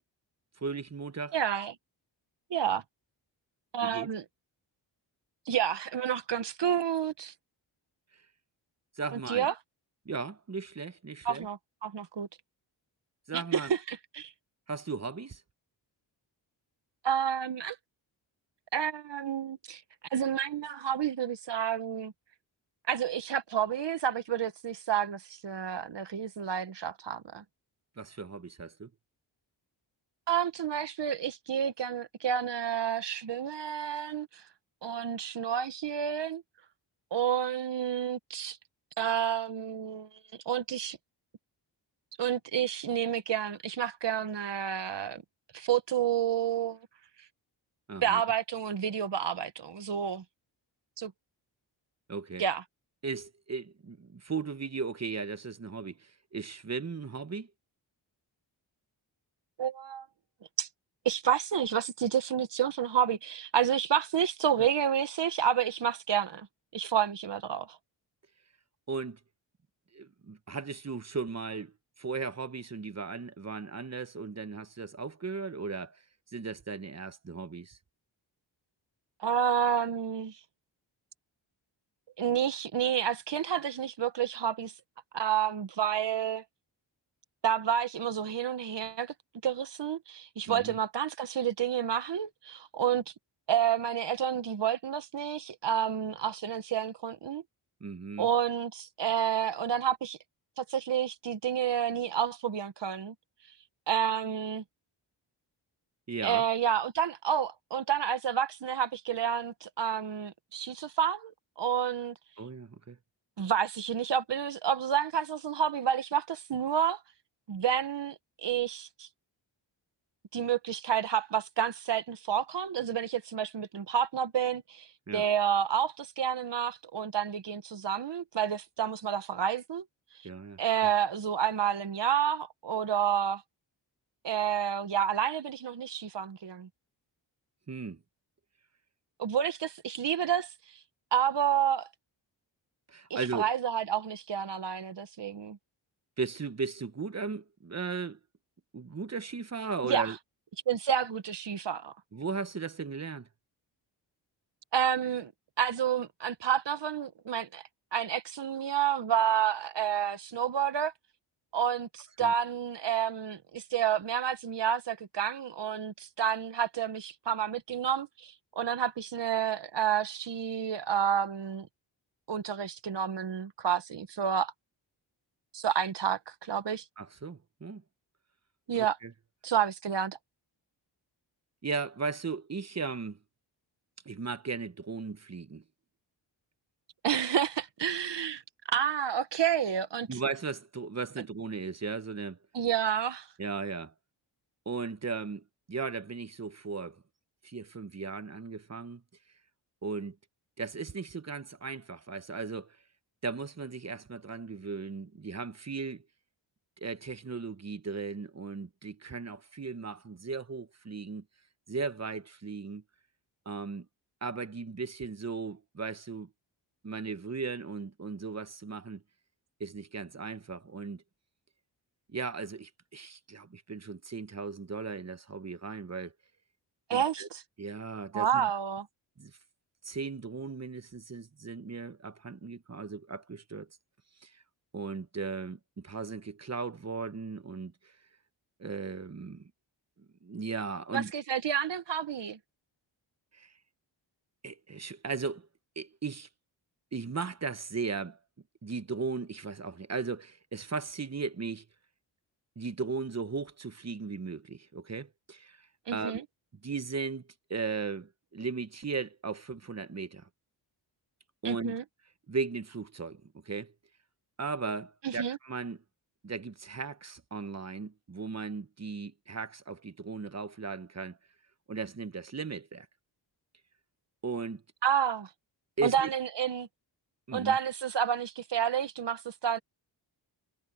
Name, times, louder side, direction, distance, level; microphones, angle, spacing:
voice 1, 0.6-1.3 3.8-4.1 9.0-9.5 10.0-11.5 13.3-13.7 14.7-15.4 28.0-28.9 47.9-48.2 52.1-52.4 53.0-57.5 68.9-69.2 69.9-76.0 76.3-77.8 90.5-90.8 97.8-98.3 106.1-106.4 112.4-113.0 125.1-125.2 130.2-130.9 137.7-138.0 142.9-143.5 146.2-148.2 148.7-150.2 152.1-153.3 162.2-162.3 177.0-177.8 178.7-179.1 181.6-183.2 184.0-185.6 190.1-192.4 193.4-193.9 194.7-197.0 197.4-199.0 199.8-200.2 200.6-202.8 203.2-206.0 206.8-211.2 211.7-212.8 213.4-213.8 214.2-216.3 216.8-219.0 219.6-221.0 222.1-226.1 226.9-227.3 227.6-228.5 229.2-229.3 229.8-233.7 234.2-234.4 234.7-237.9 238.6-239.5 240.2-241.1 243.3-243.5 244.4-245.5 245.8-246.3 246.9-248.2 248.6-251.6 252.6-256.2 256.6-260.3 261.4-261.8 262.3-263.7 264.4-265.8 266.2-271.2 271.7-272.9 274.2-274.6 275.8-276.1 277.3-277.6, right 4 dB, 35° right, 1.2 m, -37 dB
voice 2, 1.3-1.7 2.5-2.8 3.7-4.2 5.5-7.3 9.1-9.5 11.2-12.3 13.3-14.3 17.0-17.8 18.7-19.8 20.1-22.1 22.9-27.4 30.3-34.4 34.8-36.4 37.1-38.6 39.0-40.1 40.4-41.0 42.2-45.2 45.5-46.8 48.0-50.2 51.0-51.1 52.4-52.6 59.6-60.1 60.6-60.7 61.0-66.5 66.7-67.8 79.2-80.4 82.2-84.7 85.1-86.4 87.4-89.1 89.4-93.0 93.5-97.4 98.2-100.2 100.6-103.1 103.9-104.6 106.2-112.1 113.4-117.0 117.5-118.1 118.4-119.1 120.3-129.8 130.2-130.3 130.6-133.4 134.2-136.7 139.2-140.5 141.1-141.9 143.1-145.6 149.8-150.1 150.7-151.9 154.7-155.3 155.6-157.6 157.9-160.9 161.5-171.7 172.3-174.5 175.5-176.8 178.7-179.0 179.4-180.2 187.0-188.4 188.7-190.2 192.5-193.3 226.9-227.4 228.1-228.8 240.9-242.4 255.9-256.2 261.4-261.8 265.0-265.4 274.8-275.3 275.8-276.7 277.3-279.6, right 9 dB, 60° right, 1.4 m, -29 dB
cardioid pair, 70°, 47 cm